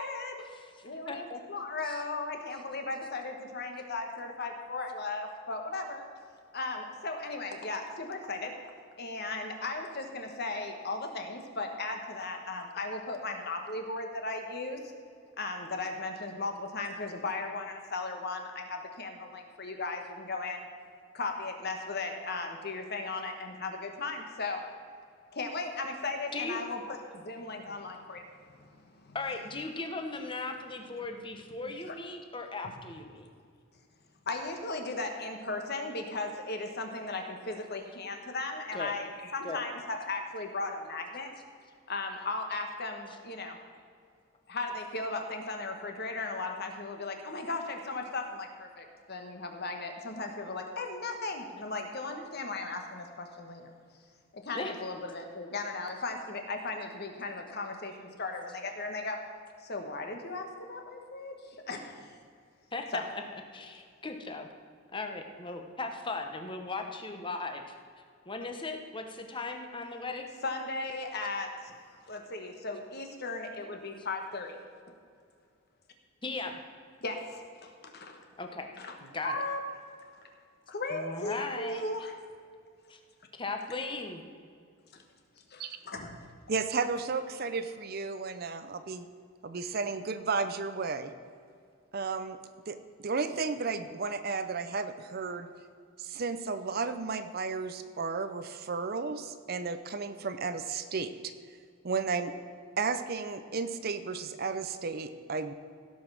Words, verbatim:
Tomorrow, I can't believe I decided to try and get dive certified before I left, but whatever. Um, so anyway, yeah, super excited. And I was just going to say all the things, but add to that, um, I will put my Monopoly board that I use, um, that I've mentioned multiple times. There's a buyer one and a seller one. I have the Canva link for you guys. You can go in, copy it, mess with it, um, do your thing on it, and have a good time. So can't wait. I'm excited, and I will put the Zoom link online for you. All right. Do you give them the Monopoly board before you sure. meet or after you meet? I usually do that in person because it is something that I can physically hand to them, and Good. I sometimes Good. have actually brought a magnet. Um, I'll ask them, you know, how do they feel about things on their refrigerator, and a lot of times people will be like, oh my gosh, I have so much stuff. I'm like, perfect, then you have a magnet. And sometimes people are like, I have nothing. And I'm like, you'll understand why I'm asking this question later. It kind of is a little bit of it. I don't know. I find, to be, I find it to be kind of a conversation starter when they get there and they go, so why did you ask about my fridge? So. Good job. All right, well, have fun, and we'll watch you live. When is it? What's the time on the wedding? Sunday at, let's see, so Eastern, it would be five thirty. P M Yes. Okay, got it. Crazy. All right. Kathleen. Yes, Heather, so excited for you, and uh, I'll be I'll be sending good vibes your way. Um, the, the only thing that I want to add that I haven't heard, since a lot of my buyers are referrals and they're coming from out of state, when I'm asking in-state versus out of state, I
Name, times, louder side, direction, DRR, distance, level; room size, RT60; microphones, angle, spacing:
voice 1, 0.0-0.4 0.8-6.1 6.5-8.5 9.0-14.9 15.4-20.7 21.1-24.6 25.3-29.2 30.1-30.3 31.9-32.0 34.3-41.3 41.9-43.6 44.5-53.7 54.3-59.2 59.6-62.1 62.9-63.0 70.4-71.8 72.1-74.6 77.0-78.2 78.8-79.0 79.2-80.3 80.7-82.2 84.9-85.0 85.5-86.2, left 3 dB, 50° left, 4 dB, 1.3 m, -37 dB
voice 2, 1.1-1.4 1.8-2.0 26.3-26.6 29.1-33.3 38.7-38.9 39.4-39.6 54.5-54.7 62.7-64.5 64.9-67.6 68.3-70.3 76.2-76.6 78.4-78.7 79.1-79.4 80.9-81.8 82.9-83.0 83.4-84.2, left 3 dB, 25° left, 4 dB, 1.0 m, -37 dB
voice 3, 86.5-89.1 89.4-91.1 91.9-92.4 92.7-95.5 96.0-101.3 101.8-102.3 102.8-105.5, right 4 dB, 45° right, 10 dB, 0.6 m, -33 dB
16.5 x 5.5 x 6.2 m, 2.2 s
head